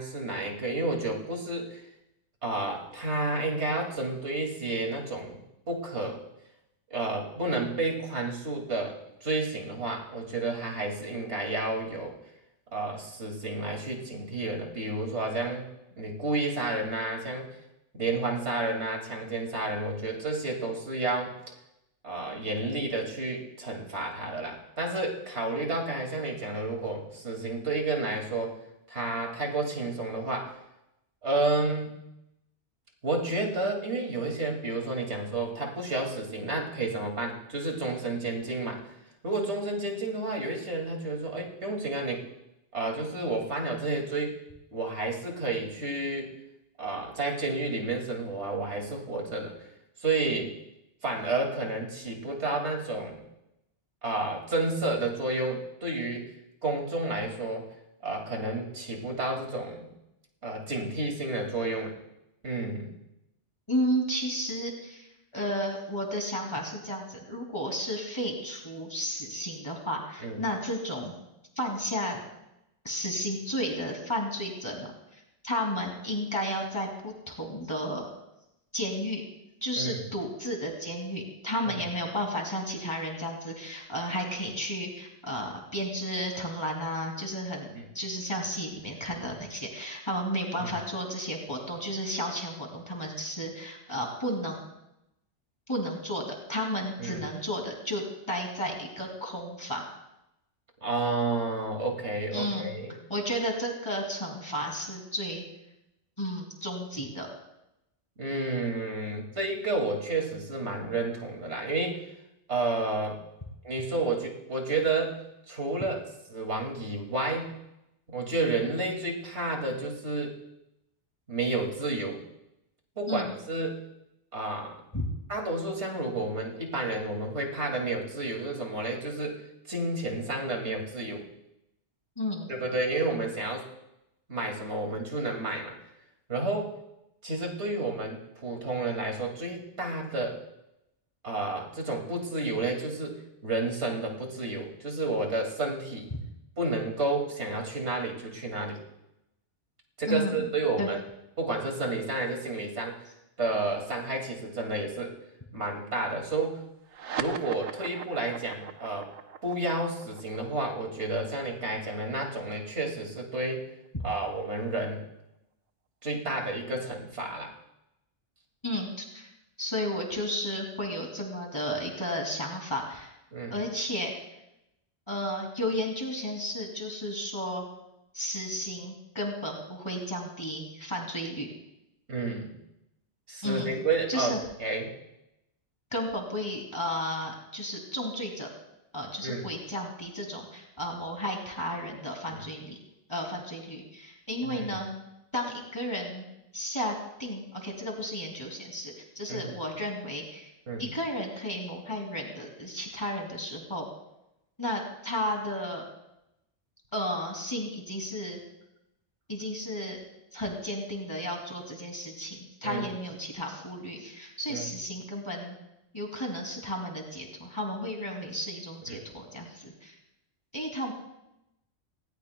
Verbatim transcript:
是哪一个？因为我觉得不是，呃，他应该要针对一些那种不可，呃，不能被宽恕的罪行的话，我觉得他还是应该要有呃死刑来去警惕人的。比如说像你故意杀人呐、像连环杀人呐、强奸杀人，我觉得这些都是要呃严厉的去惩罚他的啦。但是考虑到刚才像你讲的，如果死刑对一个人来说他太过轻松的话，嗯，我觉得因为有一些人，比如说你讲说他不需要死刑，那可以怎么办？就是终身监禁嘛。如果终身监禁的话，有一些人他觉得说，哎，不用紧啊，你呃，就是我犯了这些罪，我还是可以去呃在监狱里面生活啊，我还是活着的，所以反而可能起不到那种啊、呃震慑的作用，对于公众来说，呃，可能起不到这种呃警惕性的作用。嗯嗯，其实，呃，我的想法是这样子：如果是废除死刑的话，那嗯这种犯下死刑罪的犯罪者呢，他们应该要在不同的监狱，就是嗯独自的监狱，他们也没有办法像其他人这样子，呃，还可以去呃编织藤篮啊，就是很。嗯就是像戏里面看到那些，他们没有办法嗯做这些活动，就是消遣活动，他们是呃不能不能做的，他们只能嗯，做的就待在一个空房。哦，OK 嗯，OK，我觉得这个惩罚是最嗯终极的。嗯，这一个我确实是蛮认同的啦，因为呃，你说我觉我觉得除了死亡以外，我觉得人类最怕的就是没有自由，不管嗯是啊、大多数像如果我们一般人我们会怕的没有自由是什么嘞？就是金钱上的没有自由。嗯对不对？因为我们想要买什么，我们就能买嘛。然后，其实对于我们普通人来说，最大的呃这种不自由嘞，就是人生的不自由，就是我的身体不能够想要去哪里就去哪里。这个是嗯，对我对，们不管是生理上还是心理上的伤害，其实真的也是蛮大的。所以，如果退一步来讲，呃，不要死刑的话，我觉得像你刚才讲的那种呢，确实是对啊、呃我们人最大的一个惩罚啦。嗯，所以我就是会有这么的一个想法，而嗯且呃，有研究显示，就是说死刑根本不会降低犯罪率。嗯，死嗯，刑对，就是呃，OK，根本不会呃，就是重罪者呃，就是不会嗯降低这种呃谋害他人的犯罪率呃犯罪率，因为呢，嗯当一个人下定，OK，这个不是研究显示，这是嗯我认为一个嗯人可以谋害人的其他人的时候，那他的呃心已经是已经是很坚定的要做这件事情，他也没有其他顾虑，所以死嗯刑根本有可能是他们的解脱，他们会认为是一种解嗯脱这样子，因为他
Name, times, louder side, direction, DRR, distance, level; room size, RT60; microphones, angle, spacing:
voice 1, 0.0-1.8 2.4-5.4 5.7-6.2 6.9-12.2 12.7-15.7 16.0-17.5 17.9-21.3 22.0-28.6 28.9-30.5 31.2-32.0 33.0-38.8 39.2-42.3 42.7-44.4 44.7-46.3 46.8-49.6 50.0-50.5 51.0-53.2 54.0-56.3 56.6-57.7 58.0-59.9 60.4-61.9 62.4-62.9 70.2-70.4 79.8-80.0 81.6-81.8 87.7-87.9 90.6-90.7 97.0-97.2 100.8-102.9 108.2-112.0 112.5-113.2 113.6-115.2 115.5-116.0 116.3-117.5 118.1-120.4 121.3-122.2 123.0-123.8 124.3-124.8 125.3-129.4 129.7-131.2 132.5-133.7 134.3-135.8 136.3-136.7 137.2-140.4 141.2-146.1 146.6-148.8 150.0-151.0 151.4-153.0 153.4-155.1 155.5-156.6 157.2-159.1 159.4-163.6 164.0-165.0 166.0-167.5 173.3-173.6 182.1-182.6 183.3-184.3 184.6-184.9 189.2-189.5 192.3-192.4 194.4-194.7 199.3-199.5 200.7-200.9 212.6-212.9 214.5-214.7 218.9-219.0, right 2 dB, 70° right, 1 dB, 2.7 m, -31 dB
voice 2, 63.7-71.1 71.6-72.2 72.8-78.1 78.7-79.2 79.6-94.6 95.7-99.8 102.3-102.7 103.1-105.4 106.2-107.3 123.1-123.3 124.9-125.1 132.2-132.5 150.1-150.5 150.8-150.9 168.6-169.3 169.6-173.1 173.5-174.1 175.1-177.6 178.1-181.5 183.4-183.8 184.1-184.4 185.9-188.5 188.9-192.8 193.1-195.0 195.3-196.3 196.5-200.5 200.8-203.9 204.6-205.8 206.9-208.4 209.3-210.0 210.3-215.6 215.9-219.9 220.5-220.9, equal, 25° left, 0 dB, 2.7 m, -33 dB
sound 1, 156.8-163.7, right 8 dB, 90° right, 1.1 m, -41 dB
19.0 x 18.0 x 2.2 m, 0.86 s
omnidirectional pair, 1.2 m